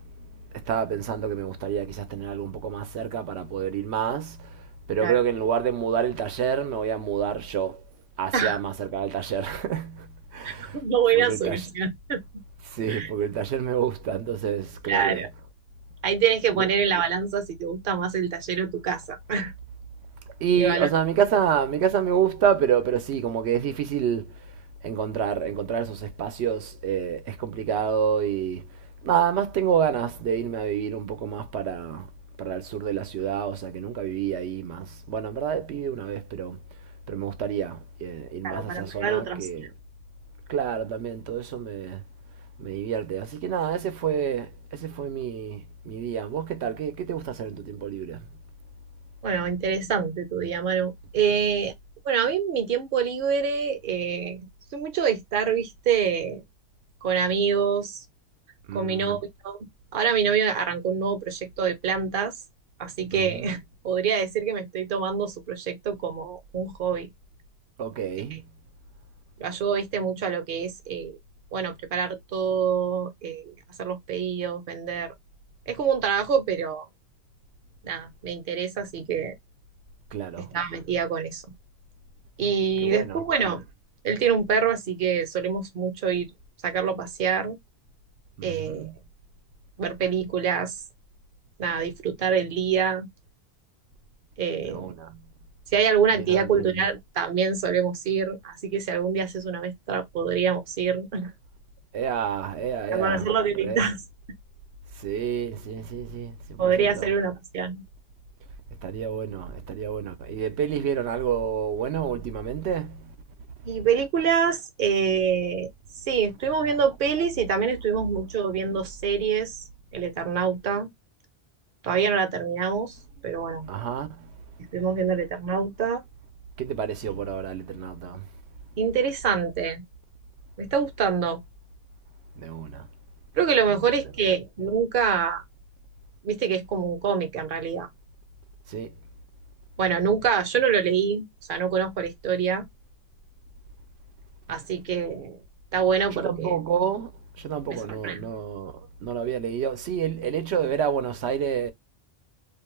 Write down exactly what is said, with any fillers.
estaba pensando que me gustaría quizás tener algo un poco más cerca para poder ir más, pero claro. creo que en lugar de mudar el taller, me voy a mudar yo hacia más cerca del taller. Una buena solución. Sí, porque el taller me gusta, entonces... Claro. Que... Ahí tenés que poner en la balanza si te gusta más el taller o tu casa. Y, o sea, mi casa, mi casa me gusta, pero, pero sí, como que es difícil encontrar, encontrar esos espacios, eh, es complicado y... Nada más tengo ganas de irme a vivir un poco más para, para el sur de la ciudad, o sea que nunca viví ahí más. Bueno, en verdad viví una vez, pero, pero me gustaría eh, ir claro, más a esa zona que... Claro, también, todo eso me, me divierte. Así que nada, ese fue, ese fue mi, mi día. ¿Vos qué tal? ¿Qué, qué te gusta hacer en tu tiempo libre? Bueno, interesante tu día, Manu. Eh, bueno, a mí en mi tiempo libre eh, soy mucho de estar, viste, con amigos, con mm. mi novio. Ahora mi novio arrancó un nuevo proyecto de plantas, así que mm. podría decir que me estoy tomando su proyecto como un hobby. Ok. Eh, lo ayudo, viste, mucho a lo que es, eh, bueno, preparar todo, eh, hacer los pedidos, vender. Es como un trabajo, pero nada, me interesa, así que claro. estaba metida con eso. Y Qué después, bueno. bueno, él tiene un perro, así que solemos mucho ir, sacarlo a pasear, eh, ver películas, nada, disfrutar el día. Eh, si hay alguna actividad cultural, también solemos ir, así que si algún día haces una muestra, podríamos ir. Ea, ea, ea, para hacer lo que pintas. Sí, sí, sí, sí. sí Podría ser una pasión. Estaría bueno, estaría bueno. ¿Y de pelis vieron algo bueno últimamente? Y películas, eh, sí, estuvimos viendo pelis y también estuvimos mucho viendo series. El Eternauta. Todavía no la terminamos, pero bueno. Ajá. Estuvimos viendo El Eternauta. ¿Qué te pareció por ahora El Eternauta? Interesante. Me está gustando. De una. Creo que lo mejor es que nunca, viste que es como un cómic en realidad. Sí. Bueno, nunca, yo no lo leí, o sea, no conozco la historia. Así que está bueno yo porque... Tampoco, yo tampoco no, no, no lo había leído. Sí, el, el hecho de ver a Buenos Aires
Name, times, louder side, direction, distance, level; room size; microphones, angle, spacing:
voice 1, 0.3-7.8 8.2-10.8 11.1-11.7 12.6-15.3 16.5-16.7 20.4-24.5 24.8-28.7 29.0-32.1 32.4-36.6 37.1-39.7 40.5-42.0 42.6-48.2 58.7-59.2 63.1-63.5 67.8-68.5 80.1-80.5 82.8-83.2 88.4-89.0 94.7-95.3 96.2-96.8 101.9-103.2 103.6-103.9 105.0-107.1 108.8-113.1 123.7-124.3 126.6-128.3 132.4-132.9 133.7-133.8 138.7-138.9 146.1-147.1 147.4-151.7, right 8 dB, 90° right, 0.9 m, -28 dB
voice 2, 10.4-12.2 12.9-13.1 14.9-15.3 16.0-19.5 20.6-20.9 38.4-39.7 49.2-51.7 52.0-54.5 54.7-56.4 57.0-58.0 58.7-62.3 62.8-67.1 68.3-68.4 69.4-71.2 71.5-75.1 75.7-76.9 77.8-79.3 80.4-81.4 82.4-83.6 84.0-86.3 86.6-87.6 88.4-88.9 89.8-90.8 91.6-93.1 94.4-94.9 95.7-101.3 102.9-104.0 106.6-107.8 113.6-115.7 116.1-119.6 119.9-120.9 121.8-123.0 123.2-123.7 124.7-126.0 128.8-129.8 130.6-131.4 133.4-135.4 136.2-137.9 139.8-142.7 144.5-145.4 145.7-146.6 147.7-148.3, right 7 dB, 60° right, 0.8 m, -26 dB
2.5 x 2.2 x 3.0 m
omnidirectional pair, 1.1 m